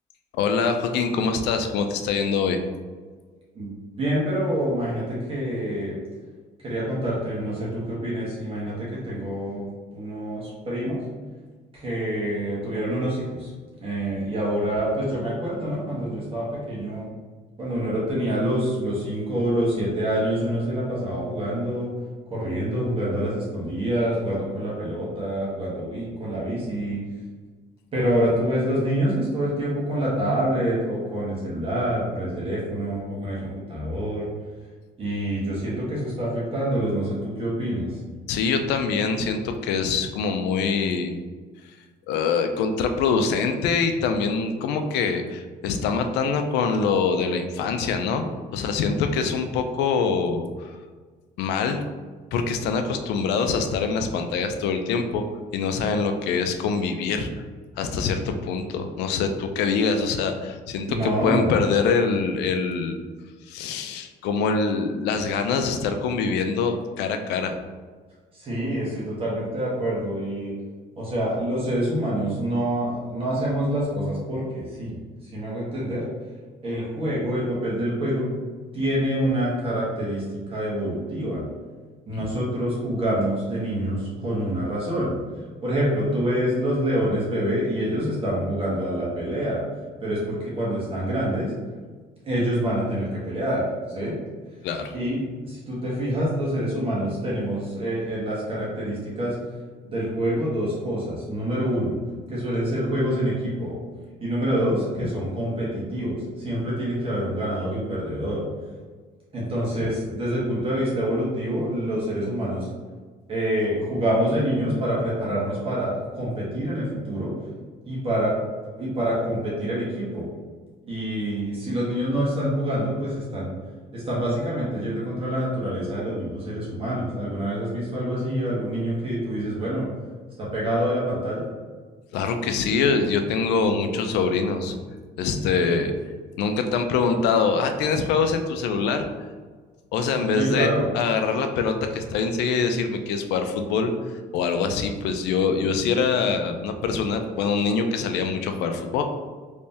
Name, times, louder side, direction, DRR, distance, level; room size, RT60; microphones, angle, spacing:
voice 1, 0.3-2.6 38.3-41.2 42.1-48.3 48.5-50.8 51.4-51.8 52.3-55.2 55.5-57.3 57.8-63.0 63.5-67.6 82.1-82.3 94.6-94.9 109.8-109.9 132.1-134.8 135.2-135.9 136.4-139.0 139.9-143.9 144.3-149.0, left 5 dB, 85° left, 6 dB, 0.4 m, -24 dB
voice 2, 3.5-5.9 6.6-9.7 9.9-11.0 11.7-13.5 13.8-17.1 17.6-21.9 22.3-27.0 27.9-34.3 35.0-38.0 60.9-61.4 68.3-70.5 71.0-76.0 76.6-78.3 78.7-81.4 82.1-85.2 85.6-89.6 90.0-91.5 92.2-94.1 94.9-99.3 99.8-101.9 102.3-103.7 104.2-108.4 109.3-112.7 113.3-117.3 117.8-118.3 118.8-120.3 120.8-123.5 123.9-129.9 130.4-131.5 140.4-140.9, equal, 35° right, -6 dB, 1.3 m, -26 dB
3.4 x 3.1 x 2.7 m, 1.5 s
cardioid pair, 110°, 17 cm